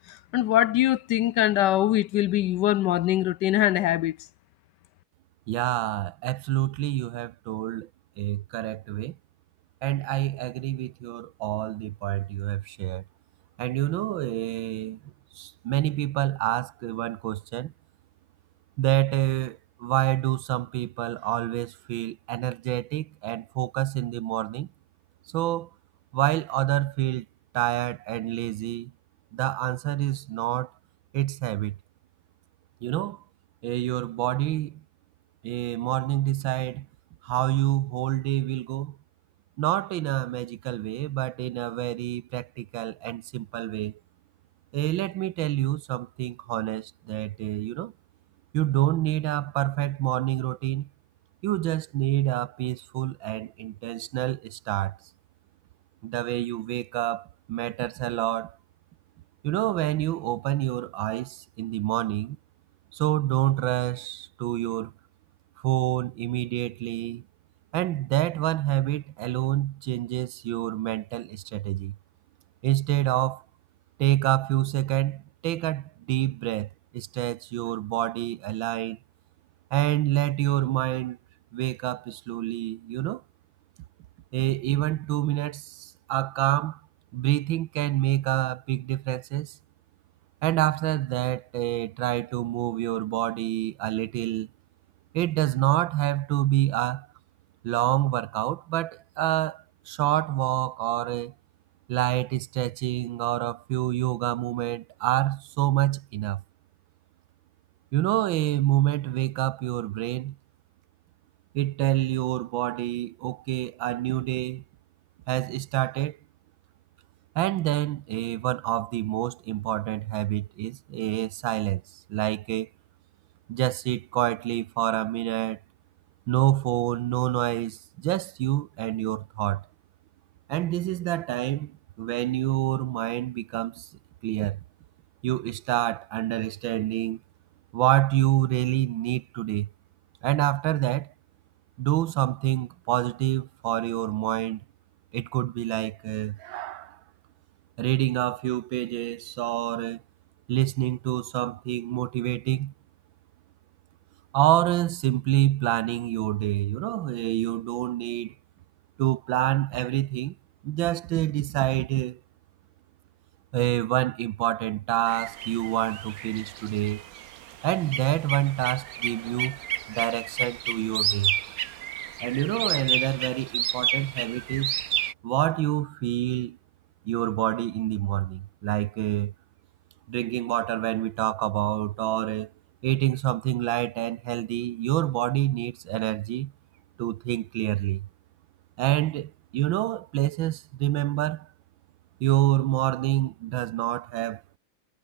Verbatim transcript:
And what do you think and how it will be your morning routine and habits? Yeah, absolutely. You have told a correct way, and I agree with your all the point you have shared. And you know, eh, s- many people ask one question that uh, why do some people always feel energetic and focused in the morning? So while other feel tired and lazy, the answer is not its habit. You know, eh, your body a morning decide how you whole day will go, not in a magical way but in a very practical and simple way. Eh, let me tell you something honest that eh, you know you don't need a perfect morning routine. You just need a peaceful and intentional start. The way you wake up matters a lot. You know, when you open your eyes in the morning, so don't rush to your phone immediately. And that one habit alone changes your mental strategy. Instead of take a few seconds, take a deep breath, stretch your body, align, and let your mind wake up slowly. You know, Eh, even two minutes a calm breathing can make a big differences. And after that eh, try to move your body a little. It does not have to be a long workout but a short walk or a light stretching or a few yoga movement are so much enough. You know, a movement wake up your brain. It tell your body okay, a new day has started. And then a one of the most important habit is a silence, like a just sit quietly for a minute, no phone, no noise, just you and your thought. And this is the time when your mind becomes clear. You start understanding what you really need today. And after that, do something positive for your mind. It could be like uh, reading a few pages or uh, listening to something motivating or uh, simply planning your day. You know, uh, you don't need to plan everything. Just uh, decide uh, uh, one important task you want to finish today, and that one task give you direction to your day. And you know, another very important habit is what you feel your body in the morning, like uh, drinking water when we talk about, or uh, eating something light and healthy. Your body needs energy to think clearly. And you know, places remember your morning does not have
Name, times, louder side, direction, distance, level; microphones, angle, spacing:
voice 1, 0.1-4.2, left 13 dB, 70° left, 1.2 m, -23 dB
voice 2, 5.5-7.9 8.2-9.2 9.8-13.0 13.6-15.0 15.3-17.7 18.8-24.7 25.3-25.7 26.1-27.3 27.5-28.9 29.3-30.7 31.1-31.8 32.8-33.2 33.6-34.8 35.4-36.9 37.2-39.0 39.6-44.0 44.7-47.9 48.5-50.9 51.4-55.0 56.0-58.6 59.4-62.4 62.9-64.9 65.6-67.2 67.7-72.0 72.6-73.4 74.0-79.0 79.7-81.2 81.5-83.2 84.3-86.8 87.1-89.6 90.4-94.5 95.1-97.1 97.6-101.3 101.9-106.4 107.9-110.4 111.5-114.6 115.3-116.2 117.3-122.7 123.5-125.6 126.3-129.7 130.5-133.9 134.2-134.6 135.2-137.2 137.7-139.7 140.2-141.1 141.8-144.6 145.1-147.0 147.8-150.0 150.5-152.7 154.3-158.3 159.0-160.3 160.6-162.2 163.5-167.1 167.6-169.6 169.9-171.4 172.2-174.7 175.2-176.6 177.0-179.3 180.1-182.5 182.8-186.5 187.0-188.1 188.8-191.5 192.2-194.4, right 15 dB, 85° right, 1.5 m, -27 dB
sound 1, 165.1-175.1, right 13 dB, 70° right, 0.9 m, -31 dB
omnidirectional pair, 2.1 m